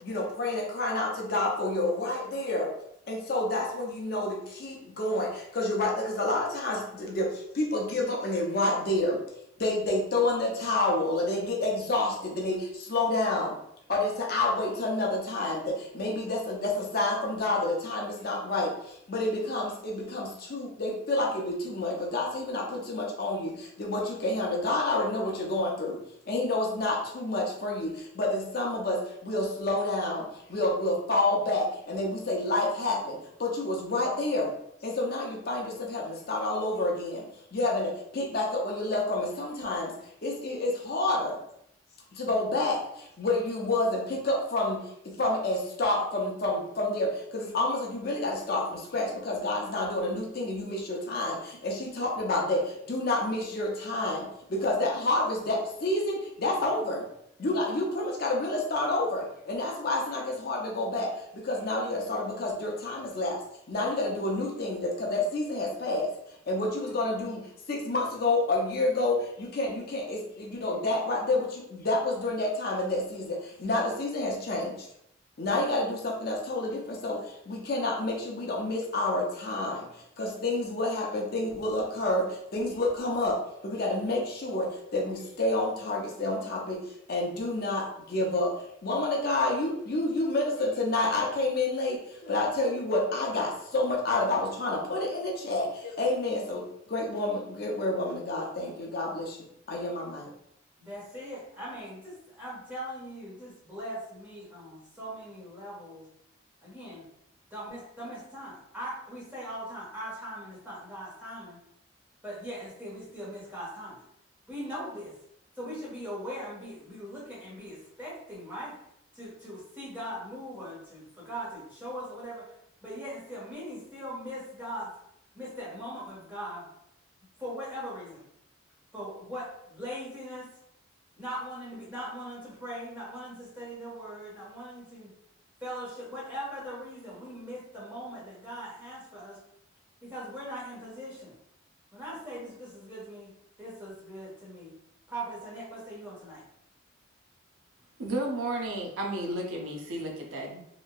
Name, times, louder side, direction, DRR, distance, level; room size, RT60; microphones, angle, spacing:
voice 1, 0.0-2.7 3.1-9.2 9.6-13.6 13.9-26.0 26.3-34.5 34.8-37.2 37.5-39.9 40.2-41.4 42.1-57.0 57.4-63.4 63.7-66.1 66.5-74.9 75.4-83.4 83.6-86.8 87.1-88.5 88.8-99.4 99.7-100.3, left 2 dB, 50° left, -2 dB, 0.5 m, -29 dB
voice 2, 100.8-106.1 106.6-107.0 107.5-111.6 112.2-114.0 114.5-115.1 115.6-118.8 119.1-122.4 122.8-124.9 125.3-126.7 127.4-128.3 128.9-130.5 131.2-135.1 135.6-139.4 140.0-141.3 141.9-143.3 143.6-144.7 145.1-146.4, equal, 10° right, -8 dB, 1.2 m, -40 dB
voice 3, 148.0-150.6, right 1 dB, 80° right, 1 dB, 0.5 m, -33 dB
2.9 x 2.6 x 2.3 m, 0.75 s
head